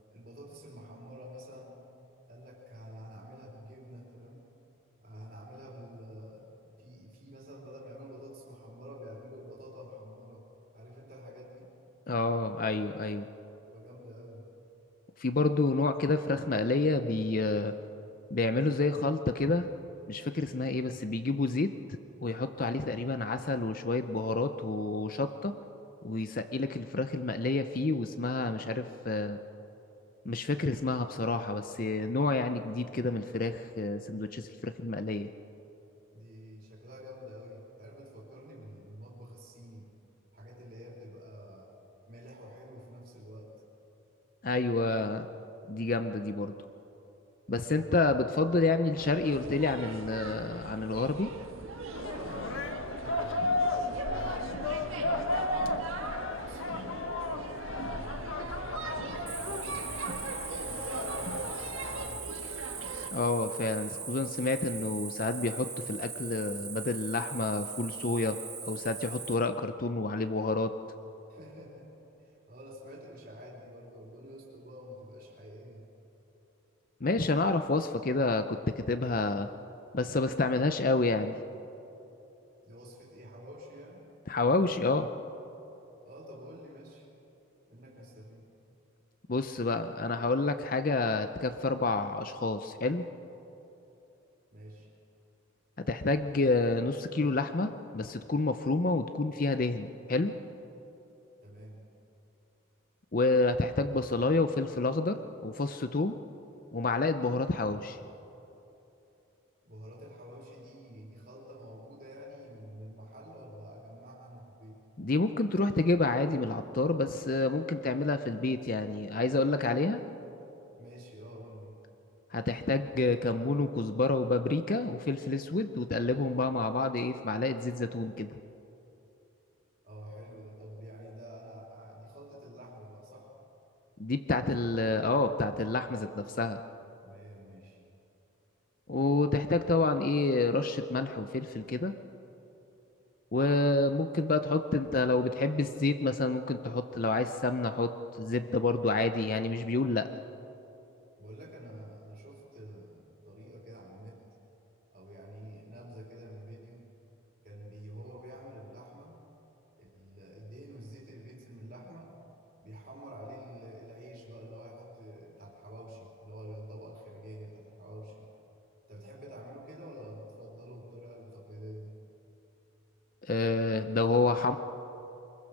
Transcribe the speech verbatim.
البطاطس المحمرة مثلا، قال لك هنعملها بالجبنة، تمام. هنعملها بال في في مثلا بدل ما يعملوا بطاطس محمرة بيعملوا بطاطا محمرة. عارف انت الحاجات دي؟ اه، ايوه ايوه. بتبقى جامدة أوي. في برضو نوع كده فراخ مقلية بي... بيعملوا زي خلطة كده، مش فاكر اسمها ايه، بس بيجيبوا زيت ويحطوا عليه تقريبا عسل وشوية بهارات وشطة، ويسقي لك الفراخ المقلية فيه، واسمها مش عارف، مش فاكر اسمها بصراحة، بس نوع يعني جديد كده من الفراخ، سندوتشات الفراخ المقلية. دي شكلها جامدة أوي، عارف بتفكرني بالمطبخ الصيني، الحاجات اللي هي بتبقى مالح وحلو في نفس الوقت. ايوه، دي جامدة دي برضو. بس انت بتفضل يعني الشرقي قلت لي عن ال... عن الغربي؟ بحب الشرقي جدا عن الصيني. اه فعلا، خصوصا سمعت انه ساعات بيحطوا في الاكل بدل اللحمه فول صويا، او ساعات يحطوا ورق كرتون وعليه بهارات. اه انا سمعت الاشاعات دي برضه، ربنا يستر بقى وما تبقاش حقيقية. ماشي، انا اعرف وصفه كده كنت كاتبها، بس ما بستعملهاش قوي يعني. دي وصفة ايه، حواوشي يعني؟ حواوشي، اه. اه طب قول لي ماشي، منك نستفيد. بص بقى، انا هقول لك حاجه تكفي اربع اشخاص، حلو. ماشي. هتحتاج آه، نص كيلو لحمه، بس تكون مفرومه وتكون فيها دهن، حلو. تمام. وهتحتاج بصلايه وفلفل اخضر وفص ثوم ومعلقه بهارات حواوشي. بهارات الحواوشي دي دي خلطة موجودة يعني من من محل ولا اجمعها انا في البيت؟ دي ممكن تروح تجيبها عادي من العطار، بس ممكن تعملها في البيت، يعني عايز اقول لك عليها. ماشي اه قول لي. هتحتاج كمون وكزبرة وبابريكا وفلفل اسود، وتقلبهم بقى مع بعض ايه في معلقة زيت زيتون كده. اه حلو ده، طب يعني ده انا ع- دي خلطة اللحمة بقى صح؟ دي بتاعت ال اه بتاعت اللحمة ذات نفسها. تمام ماشي. وتحتاج طبعا ايه رشة ملح وفلفل كده. وممكن بقى تحط، انت لو بتحب الزيت مثلا ممكن تحط، لو عايز سمنة حط زبدة برضو عادي، يعني مش بيقول لا. بقول لك انا انا شفت طريقة كده على النت، او يعني نبذة كده من فيديو، كان بي هو بيعمل اللحمة، ال- الدهن والزيت اللي بينزل من اللحمة بيحمر عليه ال- العيش بقى اللي هو يحط بتاع الحواوشي، اللي هو الطبقة الخارجية بتاعت الحواوشي. انت بتحب تعمله كده ولا بتفضله بالطريقة التقليدية؟ آه، ده هو حم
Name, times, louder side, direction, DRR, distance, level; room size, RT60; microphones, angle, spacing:
voice 1, 0.1-1.8 2.3-4.5 5.0-6.5 6.8-10.4 10.7-11.7 13.7-14.5 36.1-39.9 40.3-41.7 42.1-43.5 47.5-48.0 51.9-55.6 56.3-62.3 71.3-71.9 72.2-75.9 82.6-84.1 86.0-87.1 87.7-88.5 94.5-94.9 101.4-101.8 109.6-114.8 120.8-121.8 129.8-133.3 137.0-137.8 151.2-154.2 154.9-156.9 157.4-159.2 159.8-162.2 162.6-168.2 168.9-171.9, equal, 45° right, -3 dB, 3.7 m, -48 dB
voice 2, 12.1-13.3 15.2-17.7 18.3-19.7 20.1-21.7 22.2-25.5 26.0-29.4 30.2-35.3 44.4-45.3 45.7-46.5 47.5-51.3 63.1-70.7 77.0-79.5 79.9-81.4 84.3-85.1 89.3-93.0 95.9-100.3 103.1-106.2 106.7-108.0 115.0-120.0 122.3-128.3 134.0-136.6 138.9-141.9 143.3-147.9 148.2-150.1 173.2-174.6, left 3 dB, 45° left, 9 dB, 0.6 m, -29 dB
sound 1, 49.0-63.1, right 3 dB, 90° right, 1.6 m, -41 dB
sound 2, 51.9-62.2, left 2 dB, 80° left, 1.3 m, -34 dB
Cricket, 59.3-69.3, right 6 dB, 20° right, 3.0 m, -40 dB
24.5 x 21.5 x 6.5 m, 3.0 s
head